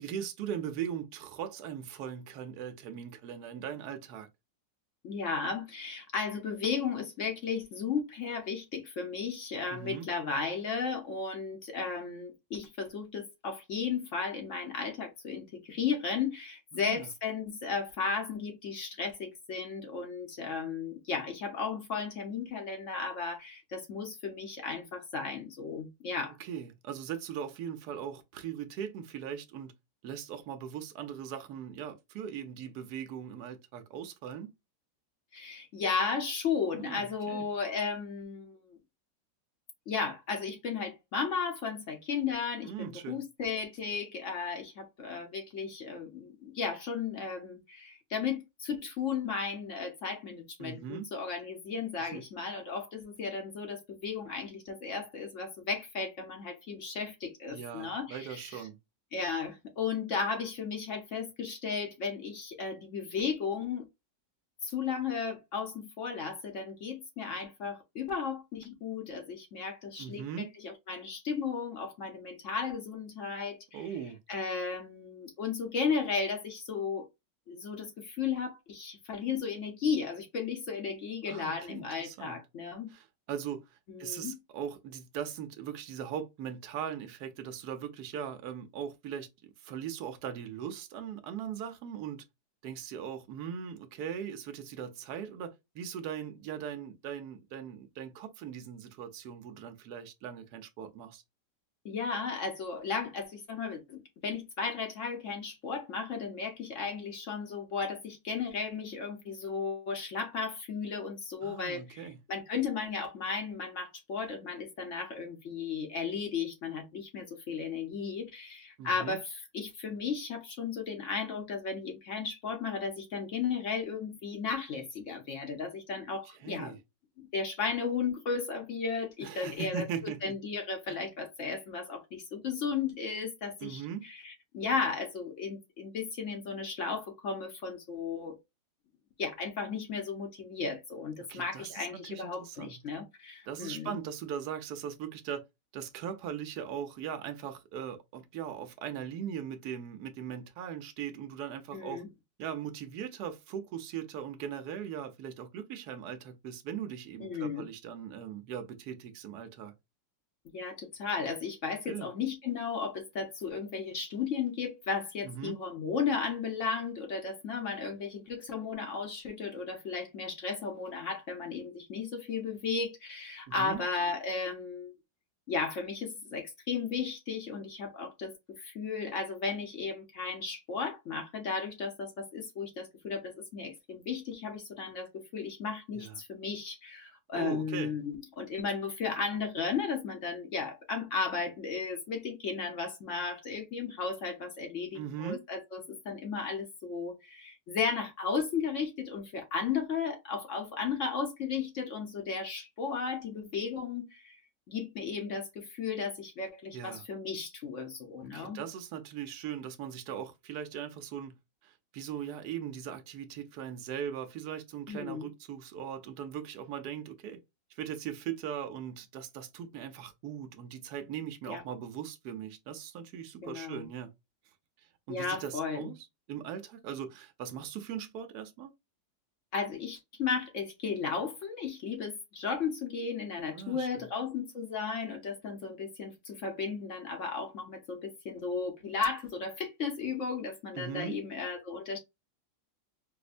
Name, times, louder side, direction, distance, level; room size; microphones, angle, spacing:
voice 1, 0.0-4.3 9.7-10.1 16.7-17.1 26.4-29.7 30.0-34.5 36.7-37.5 42.6-43.2 50.6-51.1 52.1-52.2 57.5-58.8 70.0-70.5 73.7-74.2 81.3-82.4 82.9-89.3 89.6-92.2 92.6-101.2 111.4-112.2 118.8-119.2 126.4-126.8 129.2-130.4 130.9-131.0 133.6-134.0 141.3-142.8 143.5-145.4 145.7-152.0 152.4-159.7 161.9-162.1 165.2-165.6 173.5-173.8 185.9-186.2 187.3-187.9 194.9-195.4 206.7-207.0 208.3-211.4 211.6-217.4 217.8-224.1 225.1-228.7 233.5-234.1 240.7-241.2, right 8 dB, 70° right, 1.2 m, -39 dB
voice 2, 5.0-26.4 35.3-38.8 39.9-58.7 59.1-63.9 64.6-73.9 74.3-77.1 77.5-82.9 83.9-84.4 101.8-126.8 127.3-138.4 139.2-144.0 151.7-152.1 157.2-157.7 160.5-174.9 175.5-204.4 204.7-208.6 214.9-215.3 221.5-221.6 223.4-223.9 225.1-225.9 229.5-242.0, left 5 dB, 55° left, 0.9 m, -35 dB
4.8 x 2.1 x 2.5 m
omnidirectional pair, 2.0 m